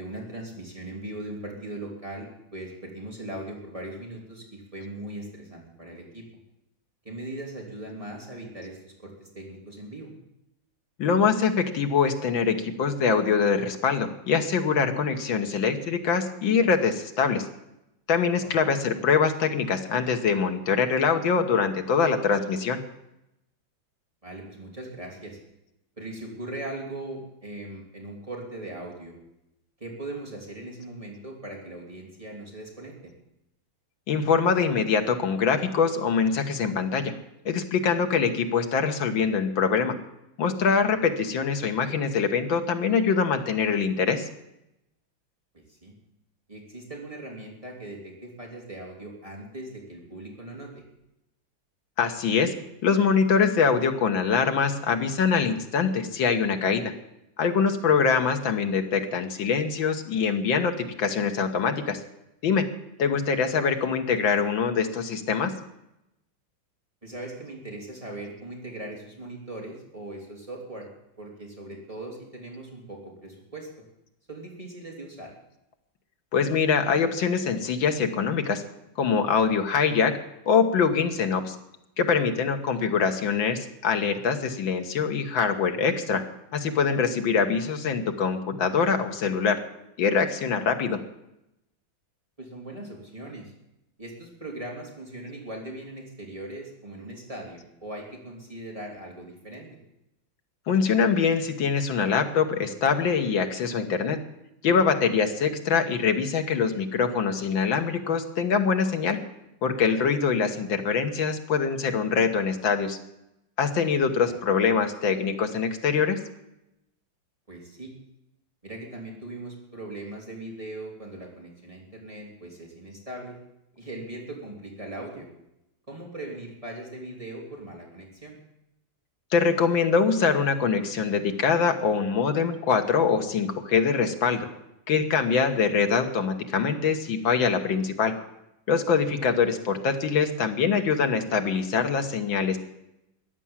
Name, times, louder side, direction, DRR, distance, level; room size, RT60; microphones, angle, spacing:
voice 1, 0.0-6.2 7.0-10.1 18.4-18.5 24.2-25.4 26.0-29.2 29.8-33.1 45.7-45.9 46.5-50.8 63.2-63.3 67.0-70.9 71.2-73.7 74.3-75.3 92.4-93.5 94.0-99.7 105.4-105.5 114.2-114.4 117.5-117.9 118.6-123.4 123.8-125.3 125.9-128.4 139.2-139.3, right 1 dB, 15° right, -2 dB, 3.7 m, -39 dB
voice 2, 11.0-17.4 18.1-22.8 34.1-37.0 37.5-39.9 40.4-44.3 52.0-52.5 52.8-56.8 57.4-60.7 61.0-62.0 62.4-62.7 63.0-65.5 76.3-78.6 79.0-80.1 80.5-81.6 82.0-86.2 86.5-89.6 90.0-91.0 100.7-104.2 104.6-109.2 109.6-113.0 113.6-116.2 129.3-134.5 134.9-138.1 138.7-142.6, left 5 dB, 80° left, 6 dB, 2.2 m, -24 dB
14.5 x 10.0 x 7.4 m, 0.85 s
omnidirectional pair, 2.1 m